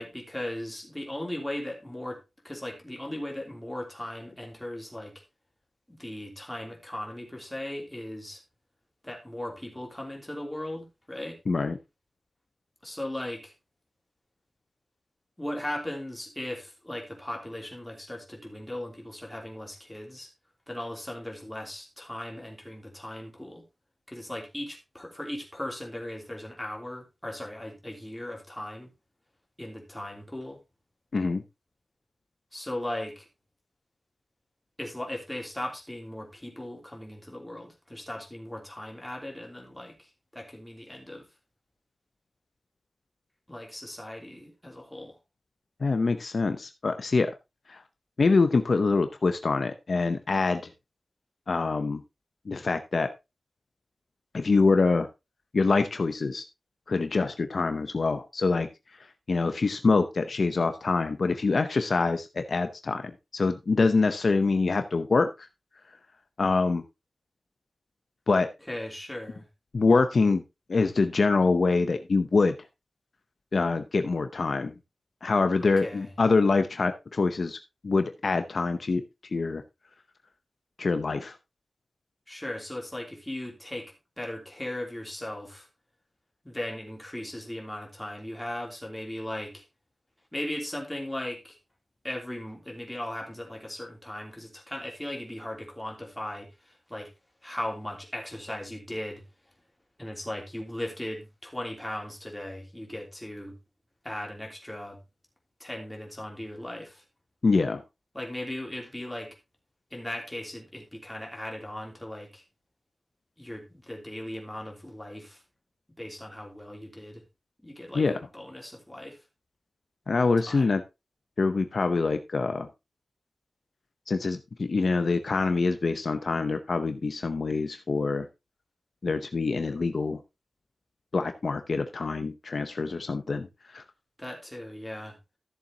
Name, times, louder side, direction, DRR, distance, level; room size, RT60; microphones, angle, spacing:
voice 1, 0.0-5.2 5.9-8.4 9.0-11.4 12.8-13.5 15.4-20.3 20.7-23.6 24.1-28.9 29.6-30.6 32.5-33.3 34.8-41.3 43.5-45.2 68.7-69.5 75.6-76.1 82.3-85.7 86.4-89.6 90.3-91.6 92.0-97.1 97.4-99.2 100.0-103.6 104.0-105.0 105.6-107.0 108.1-109.4 109.9-112.4 113.4-115.4 116.0-117.2 117.6-119.2 120.5-120.8 134.2-135.2, left 1 dB, 10° left, 0 dB, 3.1 m, -38 dB
voice 2, 11.5-11.8 31.1-31.4 45.8-47.3 47.7-47.8 48.2-50.6 51.5-52.0 52.5-53.1 54.3-55.1 55.5-56.4 56.9-58.7 59.3-65.5 66.4-66.8 68.3-68.5 69.7-70.4 70.7-72.5 73.5-74.7 75.2-77.6 77.8-79.0 79.3-79.6 80.8-81.4 107.4-107.8 117.9-118.1 120.1-120.8 121.4-122.7 124.1-128.3 129.0-130.2 131.1-133.5 133.7-133.8, left 4 dB, 65° left, 8 dB, 0.8 m, -25 dB
14.0 x 7.3 x 2.9 m, 0.24 s
wide cardioid pair, 105°, 0 cm